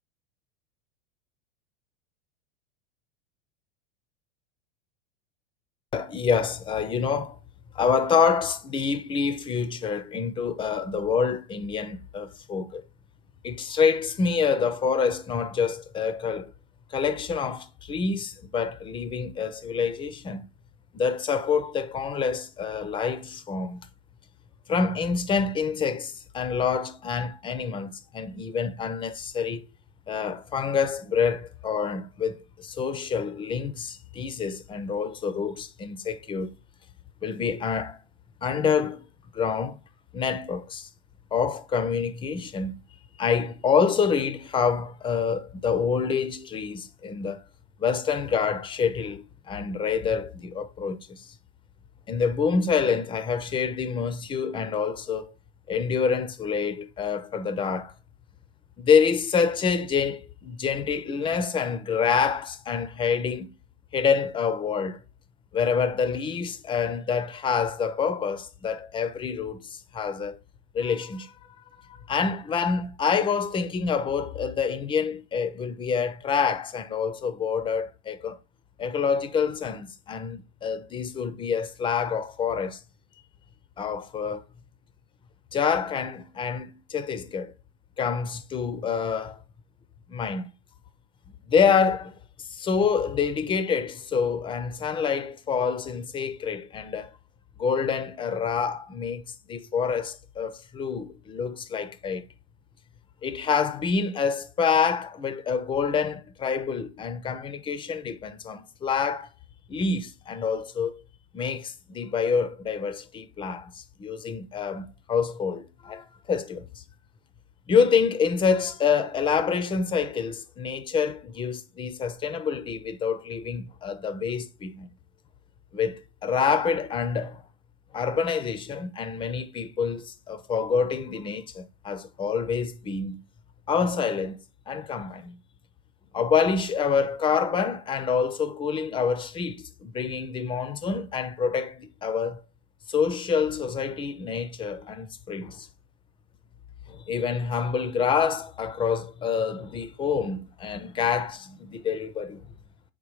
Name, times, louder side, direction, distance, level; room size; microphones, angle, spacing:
voice 1, 5.9-7.4 7.7-12.8 13.4-16.5 16.9-20.5 20.9-23.8 24.7-29.7 30.1-36.5 37.2-38.0 38.4-39.1 39.3-39.8 40.1-40.9 41.3-42.8 43.2-47.4 47.8-51.3 52.1-55.3 55.7-57.9 58.8-63.5 63.9-65.0 65.5-70.4 70.7-71.3 71.9-78.4 78.8-82.8 83.8-84.4 85.5-87.5 88.0-89.4 90.1-90.5 91.5-92.1 92.4-97.1 97.6-102.2 103.2-109.3 109.7-111.0 111.3-116.7 117.7-124.9 125.7-127.4 127.9-133.2 133.7-134.4 134.7-135.4 136.1-142.4 142.9-145.7 146.9-152.4, left 6 dB, 15° left, 0.4 m, -27 dB
4.7 x 3.7 x 3.0 m
hypercardioid pair, 90°, 32 cm